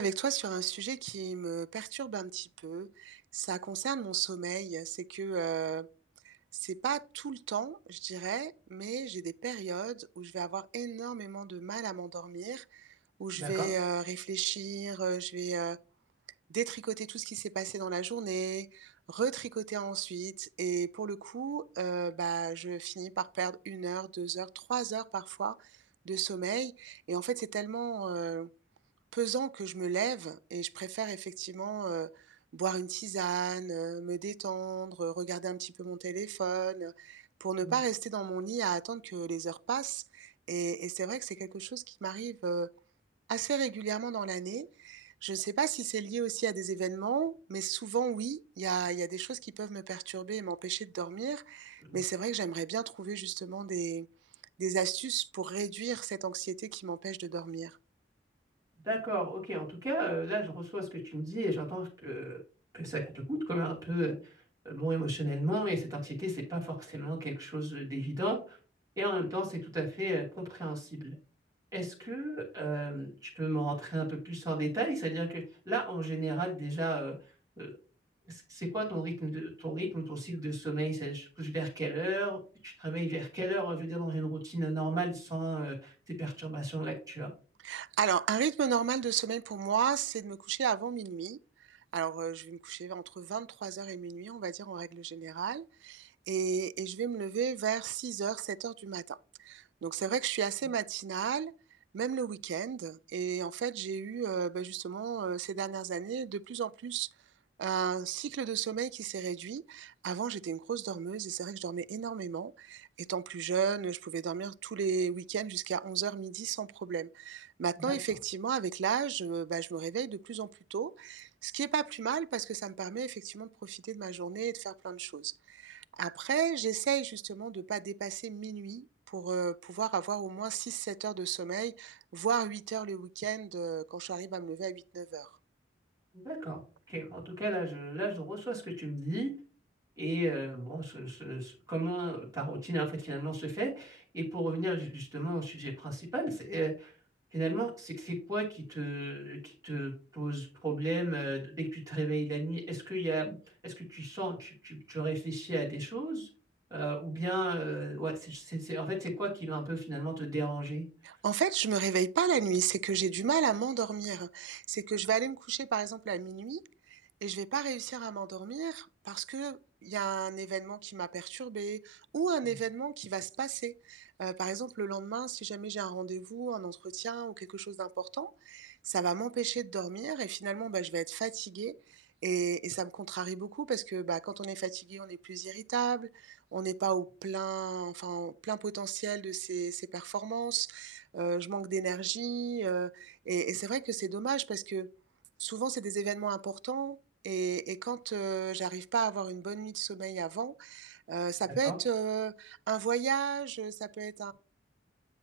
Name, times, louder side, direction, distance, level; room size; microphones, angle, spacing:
voice 1, 0.0-5.9 6.3-12.9 13.2-15.8 16.5-25.6 26.1-28.5 29.1-32.1 32.5-42.7 43.3-54.1 54.6-57.8 87.6-91.4 91.7-101.5 101.9-107.1 107.6-135.3 161.0-166.6 166.9-181.7 182.2-194.9 195.4-197.0 197.2-204.3, right 7 dB, 85° right, 0.3 m, -34 dB
voice 2, 13.3-13.7 37.6-37.7 51.9-52.0 58.8-62.4 62.7-64.3 64.6-68.6 69.0-71.1 71.7-77.1 77.6-77.7 78.3-87.3 117.8-117.9 136.1-136.6 136.9-139.3 140.0-146.9 147.3-153.3 153.6-156.3 156.7-160.8 201.6-201.7, right 1 dB, 20° right, 2.9 m, -35 dB
8.8 x 5.7 x 2.8 m
head